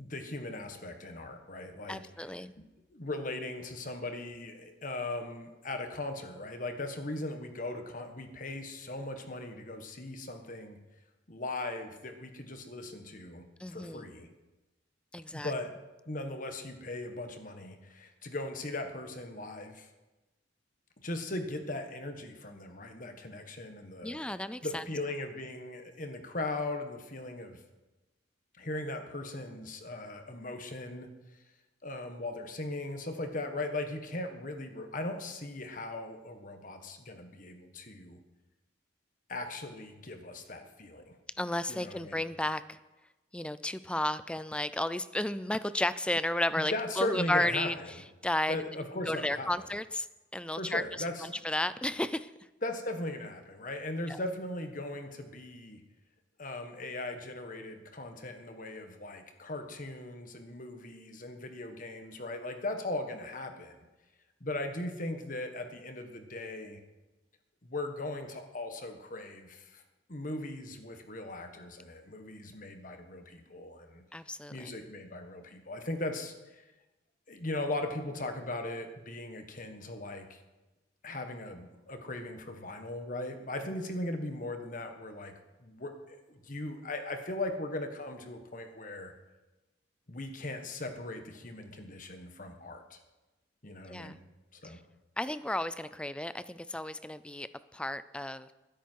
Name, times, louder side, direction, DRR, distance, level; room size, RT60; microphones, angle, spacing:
voice 1, 0.0-2.4 2.9-10.8 11.3-14.3 15.3-15.7 16.0-19.9 21.0-27.6 28.6-31.1 31.8-38.2 39.3-41.2 41.7-42.2 46.6-48.0 48.5-49.5 50.5-51.3 52.6-55.8 56.4-63.8 64.4-66.8 67.6-69.8 70.1-74.0 74.5-76.6 77.3-80.4 81.0-85.3 85.6-89.1 90.1-93.0 93.6-94.2 94.5-94.8, left 2 dB, 45° left, 6 dB, 1.6 m, -38 dB
voice 2, 1.9-2.5 13.6-14.0 15.1-15.5 24.0-24.8 41.4-42.8 43.3-47.7 48.2-48.6 49.1-50.1 50.3-50.8 51.2-52.3 54.1-54.2 74.1-74.7 93.9-94.2 94.6-94.8 95.2-98.5, left 1 dB, 5° left, 15 dB, 0.4 m, -33 dB
21.0 x 10.5 x 4.7 m, 1.1 s
head